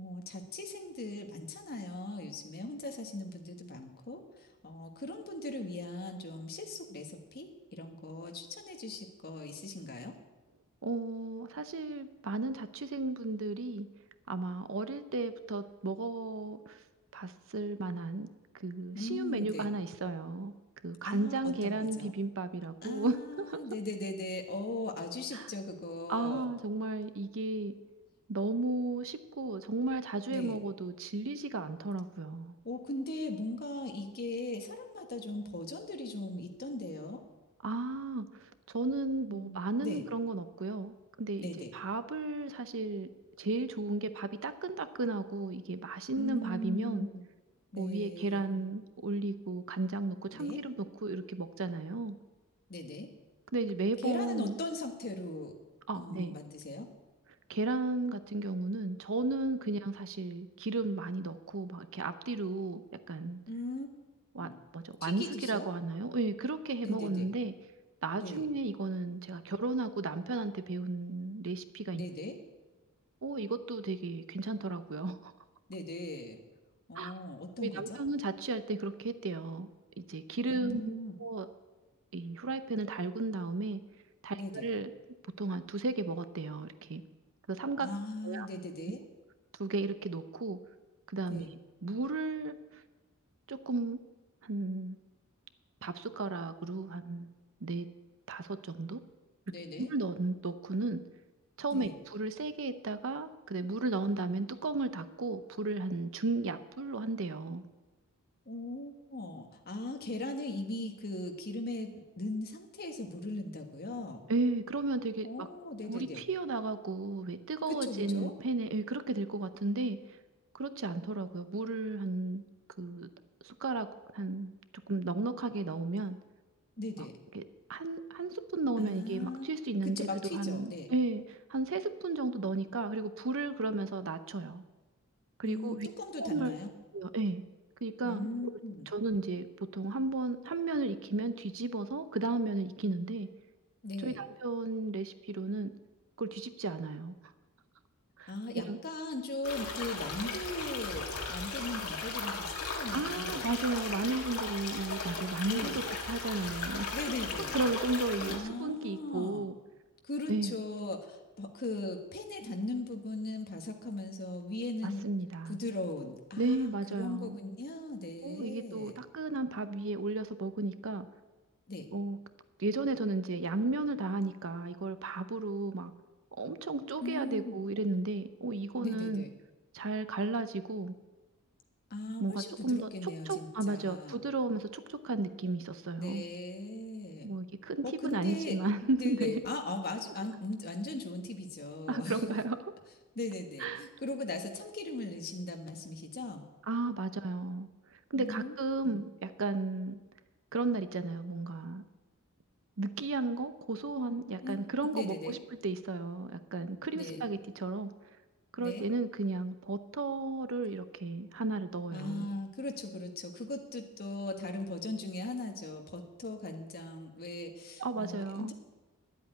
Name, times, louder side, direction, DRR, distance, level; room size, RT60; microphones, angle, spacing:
voice 1, 0.0-10.2 18.9-19.7 21.0-22.1 22.8-26.5 30.3-30.6 32.6-37.2 39.3-40.0 41.4-41.7 46.2-47.1 47.7-48.7 50.3-50.6 52.7-53.1 54.0-55.5 55.9-56.9 63.5-63.9 64.4-64.6 65.0-65.7 66.8-67.3 68.2-68.4 71.9-72.4 75.7-76.4 76.9-78.0 80.5-81.2 84.3-84.7 87.8-89.0 91.3-91.5 99.5-99.9 101.7-102.0 108.5-114.3 115.2-116.2 117.7-118.3 126.8-127.2 128.8-129.5 129.8-130.9 135.4-136.7 138.0-138.9 143.8-144.2 148.3-153.4 155.5-155.8 156.9-157.7 158.2-159.5 160.0-165.0 165.5-168.9 171.7-171.9 177.0-177.6 178.8-179.3 181.9-184.2 186.0-187.3 187.8-192.4 193.1-196.4 198.1-198.5 198.8-199.0 204.4-204.6 204.9-205.4 206.9-207.3 208.6-208.8 211.9-218.5, left 2 dB, 45° left, 4 dB, 1.5 m, -39 dB
voice 2, 10.8-13.9 14.3-16.8 17.1-18.3 18.6-20.5 20.8-23.6 25.3-25.5 26.1-27.7 28.3-32.5 37.6-43.1 43.4-47.1 47.7-52.2 53.5-54.6 55.9-56.3 57.5-62.8 63.1-63.4 64.3-64.5 64.7-67.5 68.0-72.0 73.2-75.3 76.9-77.1 77.6-79.7 80.1-80.9 81.2-81.5 82.1-83.8 84.2-84.9 85.4-87.0 87.5-87.9 88.2-88.5 89.6-90.6 91.1-91.4 91.8-92.8 93.5-94.0 94.4-95.0 95.8-97.3 97.6-97.9 98.3-99.0 99.8-101.0 101.6-107.6 114.3-115.5 115.9-120.0 120.5-122.4 122.8-123.1 123.4-123.9 124.1-124.5 124.9-126.2 127.3-127.4 127.7-130.1 130.3-134.6 135.4-135.9 136.2-136.5 136.9-137.4 137.8-138.5 138.9-139.5 139.7-143.3 144.0-145.7 146.2-147.1 148.2-148.8 152.9-155.8 156.1-157.1 157.5-159.6 160.3-160.5 165.0-165.6 166.4-167.4 168.2-171.1 171.9-172.2 172.6-175.9 176.4-179.2 179.7-180.9 182.2-186.3 187.2-189.4 191.9-192.6 193.6-193.8 196.7-197.7 198.1-200.0 200.5-201.8 202.8-205.4 205.6-207.9 208.5-212.3 217.8-218.5, right 3 dB, 60° right, 12 dB, 0.7 m, -34 dB
Stream-tight in on little fall, 149.4-158.4, left 4 dB, 75° left, 1.9 m, -37 dB
10.5 x 8.3 x 9.2 m, 1.2 s
head